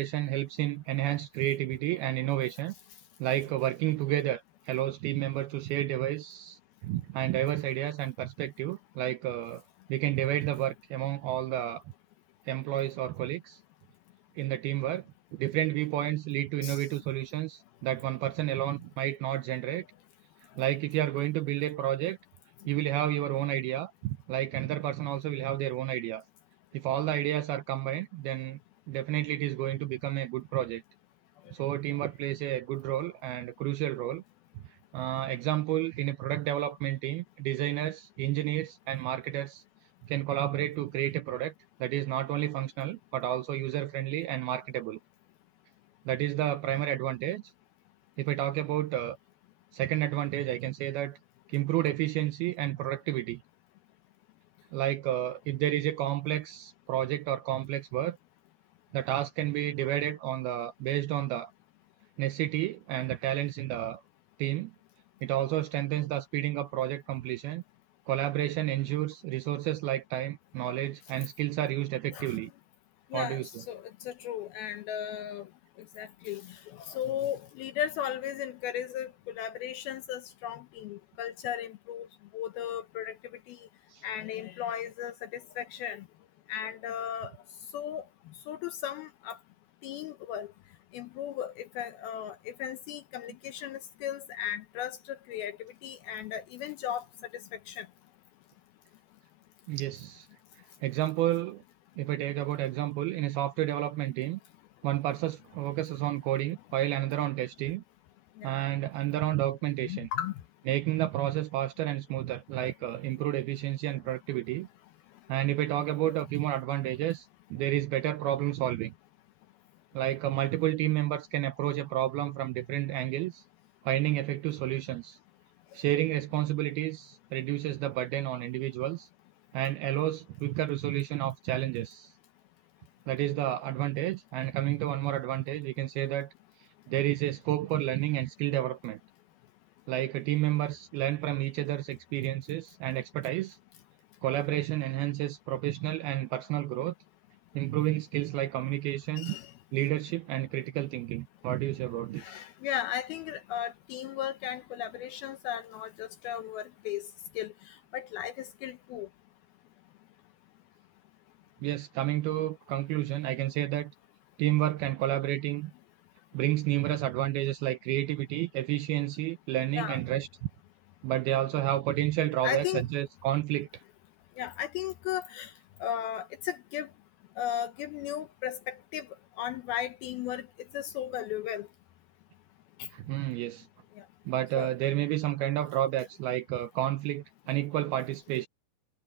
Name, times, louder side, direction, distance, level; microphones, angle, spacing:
voice 1, 0.0-2.7 3.2-9.6 9.9-11.8 12.5-13.6 14.4-15.1 15.3-19.9 20.6-22.2 22.7-26.2 26.7-28.6 28.9-30.8 31.5-34.2 34.9-39.6 40.1-41.5 41.8-45.0 46.1-47.4 48.2-49.2 49.7-51.2 51.5-53.4 54.7-58.2 58.9-61.5 62.2-64.0 64.4-64.7 65.2-67.6 68.1-72.5 73.1-73.5 83.9-84.0 99.7-100.3 100.8-101.6 102.0-104.4 104.8-107.8 108.4-110.1 110.7-114.7 115.3-118.9 119.9-123.4 123.8-125.2 125.7-129.1 129.5-132.1 133.1-136.3 136.6-139.0 139.9-143.6 144.2-146.9 147.5-149.4 149.7-152.4 161.6-163.9 164.4-165.7 166.3-170.5 171.0-173.8 182.9-183.7 184.3-188.5, right 14 dB, 85° right, 2.3 m, -30 dB
voice 2, 73.1-75.5 76.0-82.1 82.3-83.2 83.5-83.7 84.0-86.0 86.5-87.3 87.7-88.0 88.5-89.4 89.8-90.5 90.9-97.1 97.3-97.4 97.7-97.9 108.4-108.5 109.8-110.3 112.6-112.7 149.2-149.5 152.2-157.1 157.4-159.1 169.7-170.0 172.4-172.8 174.4-175.5 175.8-176.9 177.4-179.1 179.4-180.5 180.7-181.7 182.8-182.9 184.0-184.1 184.6-184.7, left 10 dB, 80° left, 2.3 m, -36 dB
omnidirectional pair, 5.1 m